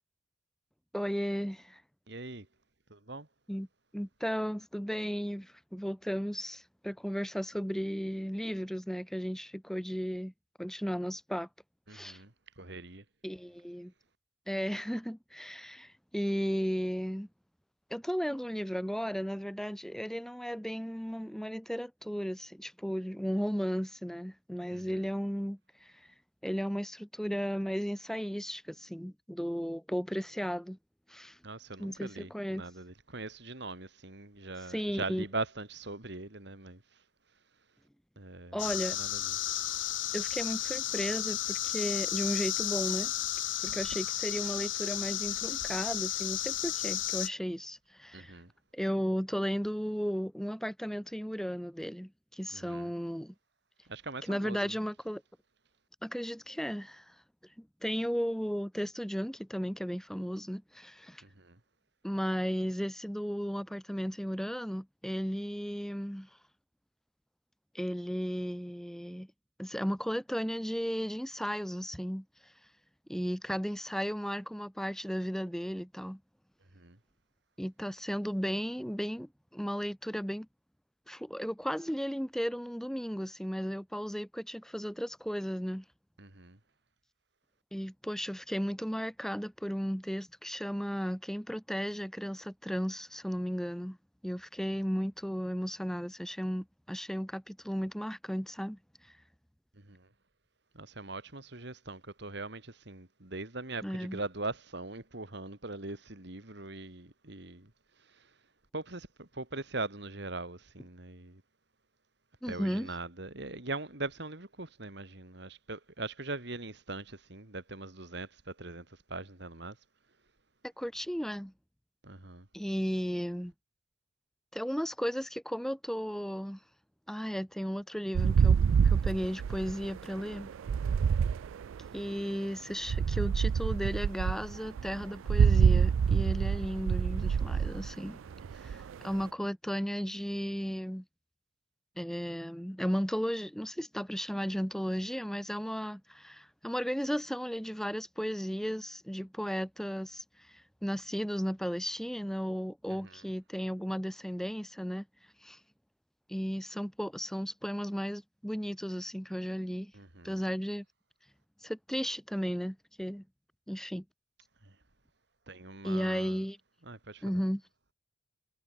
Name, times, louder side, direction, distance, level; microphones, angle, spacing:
voice 1, 0.9-1.8 3.5-3.7 3.9-10.3 10.6-11.5 11.9-12.2 13.2-13.9 14.5-17.3 17.9-26.0 26.4-30.8 31.1-31.4 31.8-32.6 34.7-35.2 38.5-39.0 40.1-43.1 43.6-48.3 48.7-53.3 54.3-55.2 56.0-57.2 57.6-61.2 62.0-66.3 67.7-69.3 69.6-72.5 73.1-76.2 77.6-80.5 81.1-85.8 87.7-94.0 94.2-99.2 103.8-104.2 112.4-112.9 120.8-121.5 122.5-123.5 124.5-126.6 127.1-128.6 128.8-130.5 131.9-138.2 138.6-141.0 142.0-155.1 155.4-155.6 156.3-159.9 160.2-160.9 161.6-163.2 163.7-164.0 165.8-166.6 167.2-167.6, equal, ahead, 5.2 m, -35 dB
voice 2, 2.1-2.5 2.9-3.3 11.9-12.3 12.6-13.0 24.7-24.8 31.4-36.8 38.2-39.4 43.7-43.8 48.1-48.5 52.5-52.9 53.9-54.8 61.2-61.6 76.7-77.0 86.2-86.6 99.9-100.1 100.7-107.7 108.1-108.3 108.7-111.4 112.5-119.8 122.0-122.5 138.3-138.4 152.9-153.2 159.9-160.3 165.5-166.4 166.9-167.2, right 2 dB, 55° right, 2.6 m, -41 dB
sound 1, 38.6-47.3, left 12 dB, 70° left, 2.8 m, -33 dB
sound 2, 128.1-132.1 132.8-139.2, right 6 dB, 80° right, 0.3 m, -26 dB
head